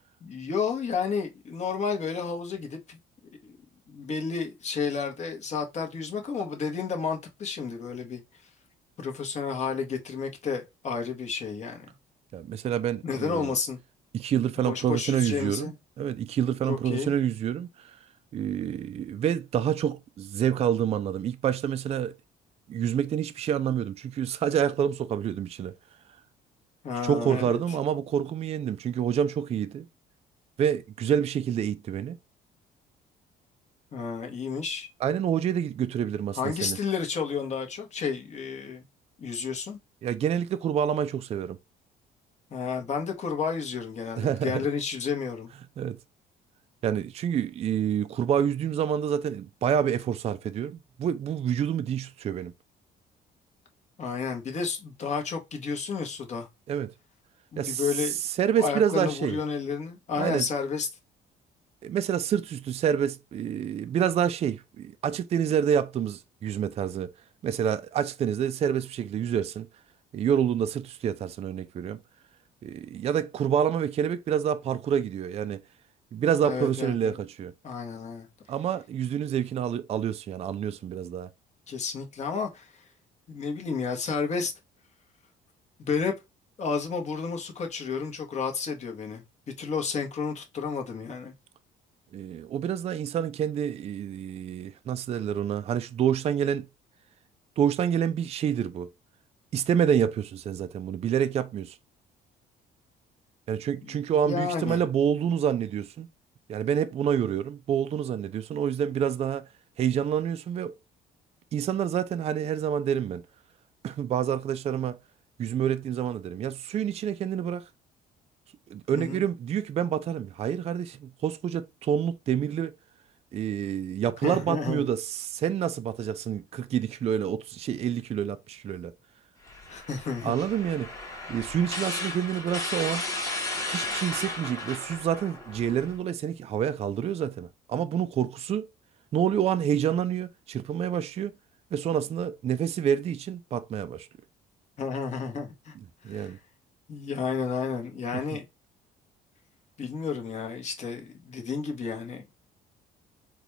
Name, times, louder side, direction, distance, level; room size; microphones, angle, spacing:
voice 1, 0.2-3.0 3.4-3.6 3.9-8.5 9.0-11.9 13.0-13.8 14.6-15.7 16.7-17.1 26.8-27.6 33.9-34.9 36.3-38.8 39.2-39.8 42.5-45.5 54.0-56.5 57.5-58.2 58.6-60.9 76.4-77.1 77.6-78.3 81.7-82.9 83.3-84.5 85.8-86.1 86.6-89.2 89.6-91.3 103.8-104.0 104.2-104.8 118.9-119.2 124.2-124.9 129.7-130.3 144.8-145.7 146.0-146.4 146.9-148.5 149.8-152.2, left 5 dB, 40° left, 1.1 m, -31 dB
voice 2, 12.3-13.5 14.1-18.0 18.3-22.2 22.7-25.8 27.0-29.9 30.6-32.2 35.0-36.8 40.0-41.6 44.2-44.7 45.8-46.0 46.8-52.5 56.7-56.9 57.6-57.9 58.4-59.4 60.1-60.5 61.8-67.1 67.4-69.7 70.1-72.0 72.6-75.6 76.1-77.5 78.5-81.3 92.1-96.7 97.6-98.9 99.5-101.8 103.5-106.1 106.5-109.5 109.8-110.7 111.5-113.2 113.8-115.0 115.4-117.6 118.7-122.7 123.3-128.9 130.2-130.9 131.3-133.0 133.6-138.7 139.1-141.3 141.7-144.1 146.0-146.4 148.1-148.2, right 9 dB, 40° right, 0.4 m, -28 dB
sound 1, 129.5-136.0, left 2 dB, 20° left, 1.1 m, -34 dB
3.9 x 2.3 x 3.0 m
cardioid pair, 110°, 17 cm